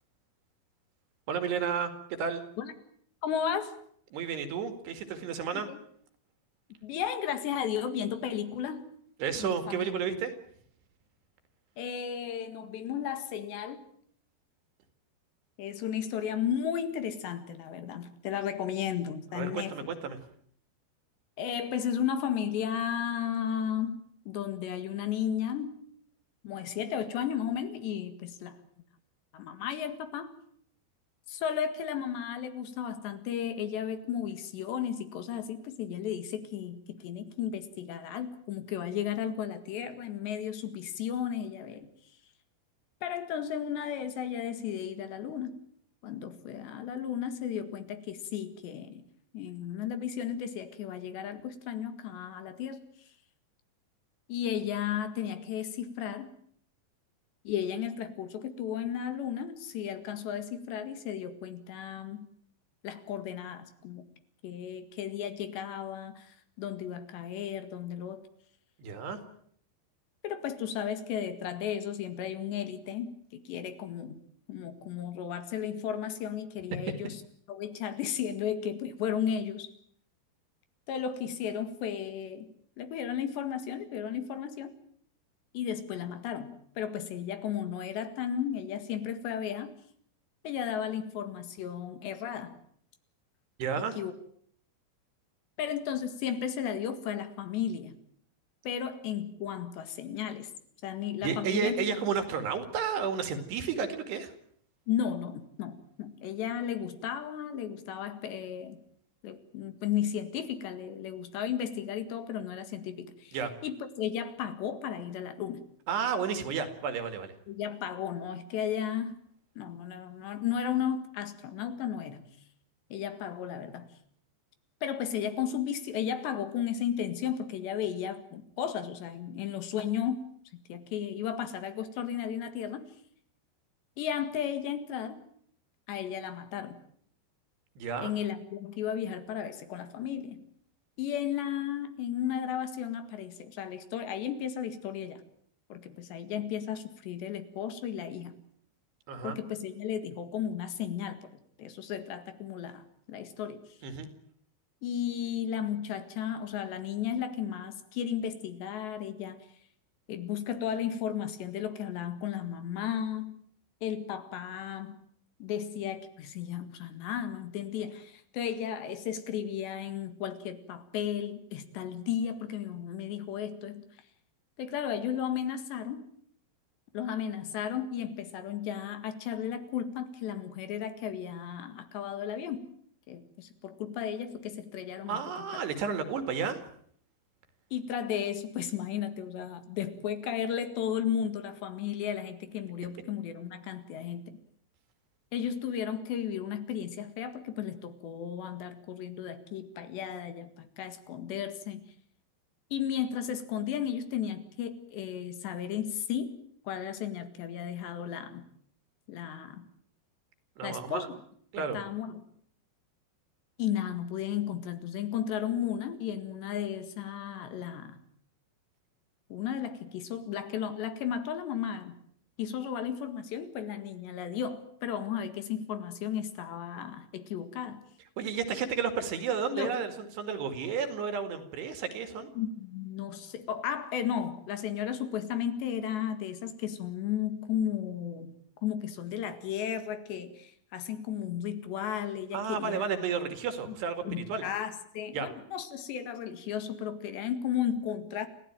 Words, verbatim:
Hola Milena, ¿qué tal? Hola, ¿cómo vas? Muy bien, ¿y tú? ¿Qué hiciste el fin de semana? Bien, gracias a Dios, viendo películas con mi Eso, ¿qué película familia. viste? Eh, nos vimos La Señal. Es una historia muy interesante, la verdad. Te la recomiendo. A Está ver, en cuéntame, Netflix. cuéntame. Eh, pues es una familia donde hay una niña, como de siete, ocho años más o menos, y pues la, la mamá y el papá. Solo es que la mamá le gusta bastante, ella ve como visiones y cosas así, pues ella le dice que, que tiene que investigar algo, como que va a llegar algo a la Tierra en medio de sus visiones, ella ve. Pero entonces una de esas ella decide ir a la Luna. Cuando fue a la Luna se dio cuenta que sí, que en una de las visiones decía que va a llegar algo extraño acá a la Tierra. Y ella tenía que descifrar. Y ella en el transcurso que estuvo en la luna, sí alcanzó a descifrar y se dio cuenta las coordenadas, como qué, qué día llegaba, dónde iba a caer, dónde lo otro. ¿Ya? Pero pues tú sabes que detrás de eso siempre hay un élite que quiere como, como, como robarse la información y quería ellos aprovechar diciendo de que pues fueron ellos. Entonces lo que hicieron fue, le cogieron la información, le cogieron la información y después la mataron. Pero pues ella como no era tan, ella siempre fue abeja, ella daba la información errada, ¿Ya? equivocada. Pero entonces siempre se la dio fue a la familia, pero en cuanto a señales, o sea, ni la ¿Y ella, familia, ella es como una astronauta o una científica? ¿Qué es lo que es? no, no, no, no. Ella le gustaba, le gustaba, eh, le- pues ni científica, le, le gustaba investigar y todo, pero no era científica. Ya. Y pues ella pagó para ir a la luna. Ah, buenísimo, ya. Vale, vale, vale. Ella pagó, no es que ella, no, no, no, no, no era una astronauta, no era. Ella pagó, la verdad. Pero pues ella con su visión, ella pagó con esa intención porque ella veía cosas, o sea, en, en los sueños sentía que iba a pasar algo extraordinario en la Tierra y antes de ella entrar, a ella la mataron en ¿Ya? el avión que iba a viajar para verse con la familia. Y en la, en una grabación aparece, o sea, la historia, ahí empieza la historia ya, porque pues ahí ya empieza a sufrir el esposo y la hija. Porque Ajá. pues ella le dejó como una señal, porque de eso se trata como la, la historia. Ujú. Y la muchacha, o sea, la niña es la que más quiere investigar, ella eh, busca toda la información de lo que hablaban con la mamá, el papá decía que pues ella, o sea, nada, no entendía. Entonces ella eh, se escribía en cualquier papel, está al día porque mi mamá me dijo esto, esto. Entonces, claro, ellos lo amenazaron, los amenazaron y empezaron ya a echarle la culpa que la mujer era que había acabado el avión, que pues, por culpa de ella fue que se estrellaron en pocas Ah, le palabras. echaron la culpa, ¿ya? Y tras de eso, pues imagínate, o sea, después caerle todo el mundo, la familia, la gente que murió, porque murieron una cantidad de gente, ellos tuvieron que vivir una experiencia fea porque pues les tocó andar corriendo de aquí para allá, de allá para acá, esconderse. Y mientras se escondían, ellos tenían que eh, saber en sí cuál era la señal que había dejado la, la, La la esposa, mamá, ya estaba claro. muerta. Y nada, no podían encontrar. Entonces encontraron una y en una de esas, la, una de las que quiso, la que, lo- la que mató a la mamá, quiso robar la información y pues la niña la dio. Pero vamos a ver que esa información estaba equivocada. Oye, ¿y esta gente que los perseguía, de dónde era? Lo, ¿Son, son del gobierno? ¿Era una empresa? ¿Qué son? no sé, oh, ah, eh, no, la señora supuestamente era de esas que son como, como que son de la tierra, que hacen como un ritual, ella Ah, vale, vale, quería es medio religioso, o sea, algo espiritual. encontrarse, bueno, Ya. no sé si era religioso, pero querían como encontrar.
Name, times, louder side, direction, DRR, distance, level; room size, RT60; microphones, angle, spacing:
voice 1, 1.3-2.4 4.1-5.7 9.2-10.3 19.3-20.2 68.8-69.2 93.6-94.0 101.2-104.3 113.3-113.5 115.9-117.3 137.8-138.1 149.1-149.4 153.8-154.1 185.1-186.6 210.6-211.1 211.5-211.8 228.2-232.3 242.3-244.5 245.1-245.3, right 6 dB, 70° right, 8 dB, 4.2 m, -32 dB
voice 2, 3.2-3.7 5.5-5.8 6.8-8.8 9.4-9.9 11.8-13.8 15.6-19.8 21.4-25.8 26.4-28.6 29.3-30.3 31.3-41.9 43.0-45.6 46.0-49.0 49.3-52.8 54.3-56.3 57.5-62.3 62.8-64.1 64.4-68.2 70.2-73.1 73.5-74.2 74.5-77.2 77.5-79.7 80.9-82.5 82.8-84.8 85.5-89.7 90.4-92.6 93.7-94.1 95.6-98.0 98.6-100.5 100.8-101.8 104.9-108.8 109.2-113.4 113.6-115.6 117.5-119.2 119.6-122.3 122.9-123.9 124.8-130.2 130.7-132.8 134.0-135.2 135.9-136.8 138.0-140.4 141.0-145.2 145.7-148.4 149.2-151.3 151.6-153.6 154.8-159.5 160.1-163.3 163.8-165.0 165.4-173.8 174.6-176.1 176.9-182.6 183.1-185.6 187.7-194.4 195.3-201.8 202.7-206.4 206.7-208.4 209.1-209.7 210.6-211.1 211.6-212.3 213.6-218.0 219.3-222.0 222.4-227.8 229.5-229.8 232.4-238.3 238.6-242.8 243.7-243.8 244.0-248.3, left 9 dB, 75° left, 10 dB, 4.0 m, -34 dB
28.5 x 15.5 x 9.0 m, 0.64 s
omnidirectional pair, 5.1 m